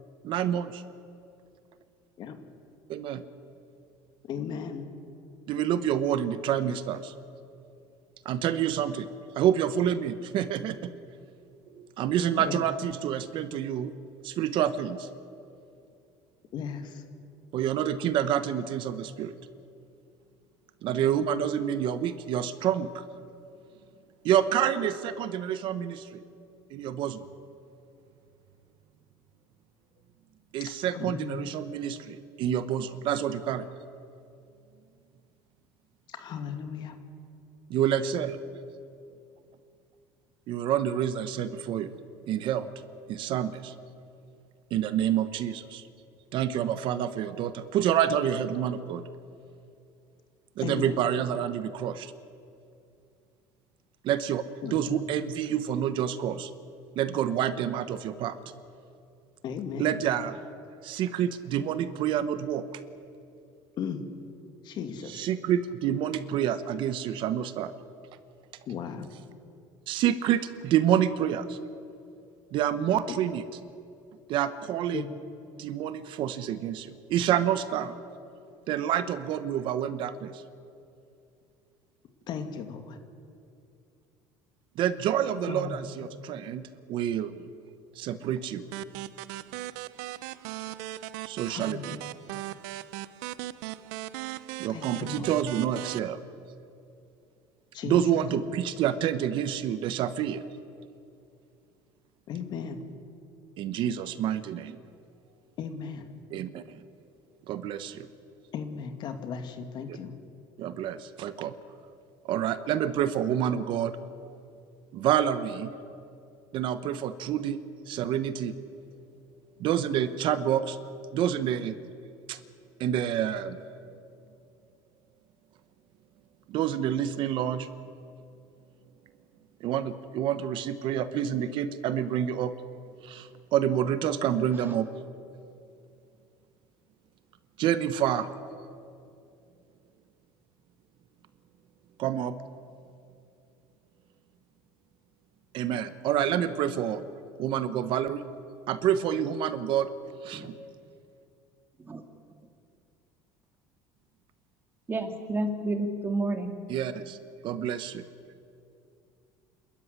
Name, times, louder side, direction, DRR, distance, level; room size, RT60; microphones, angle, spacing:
voice 1, 0.2-0.8 2.9-3.2 5.5-7.1 8.2-9.1 9.3-10.9 11.8-13.9 14.2-15.1 17.5-19.3 20.8-23.0 24.2-26.2 26.7-27.2 30.5-33.7 37.7-38.4 40.5-41.9 42.3-42.7 43.1-43.7 44.7-45.8 46.3-49.0 50.6-52.1 54.0-56.5 57.0-58.4 59.8-60.4 60.8-62.8 65.1-67.7 69.9-71.6 72.5-73.4 74.3-75.1 75.6-77.9 78.7-80.4 84.8-87.3 87.9-88.7 91.3-92.0 94.6-96.2 97.8-100.4 103.6-104.8 106.3-106.6 107.5-108.1 109.9-110.0 110.6-111.5 112.3-113.9 114.9-115.8 116.5-117.6 117.9-118.5 119.6-120.8 121.1-121.7 122.3-122.4 122.8-123.6 126.5-127.7 129.6-132.5 133.0-134.9 137.6-138.3 142.0-142.3 145.5-147.0 147.4-148.2 148.7-149.9 150.2-150.6 156.7-157.2 157.4-158.0, right 10 dB, 60° right, 12 dB, 1.1 m, -28 dB
voice 2, 4.2-4.9 12.3-12.7 16.5-17.1 30.6-31.5 36.1-37.0 50.6-51.0 54.6-55.0 59.4-60.1 63.8-64.0 64.6-65.3 68.7-69.1 73.1-73.2 74.9-75.1 82.3-83.0 85.5-85.8 91.5-92.0 94.7-95.3 97.7-98.2 102.3-102.8 105.6-106.1 108.5-110.1, left 7 dB, 55° left, 7 dB, 2.4 m, -36 dB
sound 1, 88.7-96.0, right 16 dB, 85° right, 0.7 m, -38 dB
voice 3, 154.9-156.5, right 2 dB, 20° right, 5 dB, 2.4 m, -30 dB
28.0 x 13.0 x 9.6 m, 2.5 s
cardioid pair, 115°, 9 cm